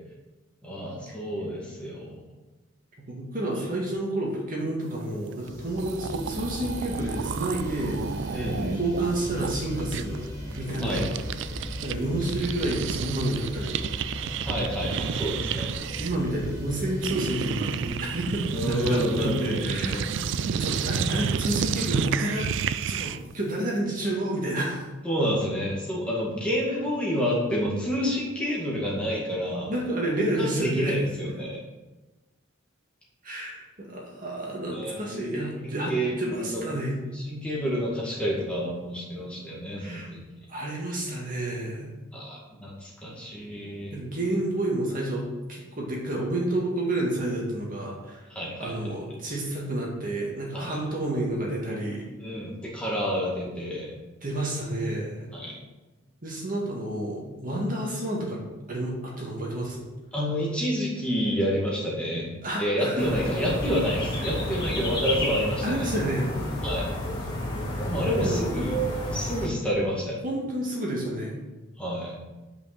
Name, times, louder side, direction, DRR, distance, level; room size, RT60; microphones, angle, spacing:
voice 1, 0.6-2.2 3.6-3.7 8.3-8.8 10.8-11.1 14.5-15.7 18.5-20.5 25.0-29.7 30.2-31.6 34.7-36.6 37.1-40.2 42.1-43.9 48.3-48.8 50.5-50.7 52.2-53.9 55.3-55.5 60.1-62.3 62.6-65.9 66.6-66.9 67.8-68.7 69.1-70.3 71.8-72.1, equal, 5° left, -5 dB, 2.0 m, -29 dB
voice 2, 3.1-8.0 8.7-10.2 10.6-11.2 11.8-13.9 16.0-20.1 20.5-22.5 22.9-24.8 29.7-30.9 33.2-37.0 39.8-40.1 40.5-41.9 43.9-45.2 45.5-48.2 48.6-52.1 54.2-55.3 56.2-58.4 58.7-59.9 62.4-63.0 64.3-64.4 65.6-66.4 68.2-68.5 70.2-71.3, right 1 dB, 40° right, -3 dB, 2.0 m, -30 dB
sound 1, 5.4-20.2, left 1 dB, 20° right, 3.3 m, -38 dB
sound 2, 5.5-5.6 5.7-12.0 12.2-23.3, right 7 dB, 60° right, 0.3 m, -31 dB
sound 3, 63.0-69.5, equal, 20° left, 2.3 m, -30 dB
8.7 x 5.6 x 6.7 m, 1.1 s
head